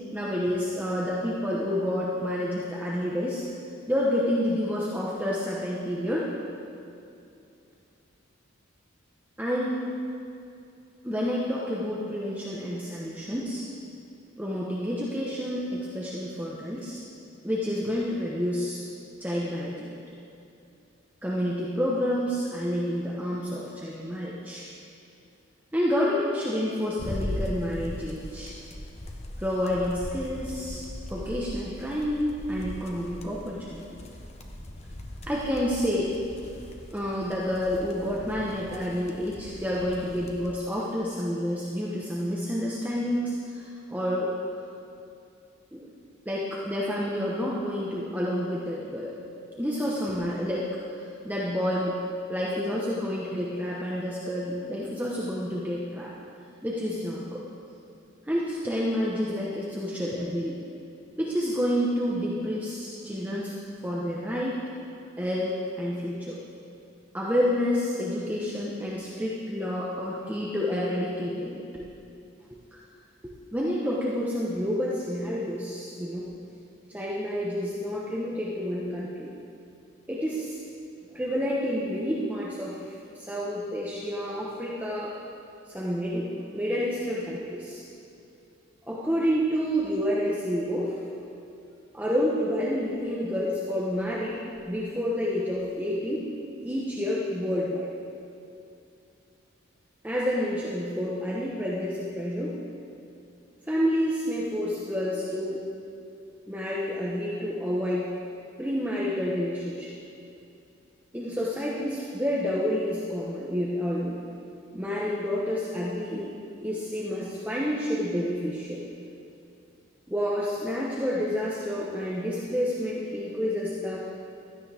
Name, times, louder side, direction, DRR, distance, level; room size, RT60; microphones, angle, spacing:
voice 1, 0.1-3.4 3.9-6.3 9.4-9.8 11.0-13.6 14.4-17.0 17.4-18.9 19.2-19.9 21.2-24.7 25.7-28.5 29.4-33.8 35.3-36.1 36.9-44.3 45.7-45.8 46.2-49.1 49.6-50.7 51.0-52.0 52.3-56.1 56.6-57.4 58.3-60.6 61.2-63.5 63.8-64.6 65.2-66.4 67.1-71.9 73.2-76.3 76.9-79.3 80.1-80.6 81.1-85.1 85.7-87.8 88.9-91.0 91.9-96.2 96.6-97.9 100.0-102.5 103.7-105.6 106.5-108.1 108.6-109.9 111.1-114.2 114.7-116.3 116.6-118.8 120.1-124.0, equal, 10° right, -6 dB, 1.0 m, -29 dB
sound 1, 27.0-40.5, left 1 dB, 30° left, 1.0 m, -39 dB
16.0 x 13.0 x 3.5 m, 2.7 s
head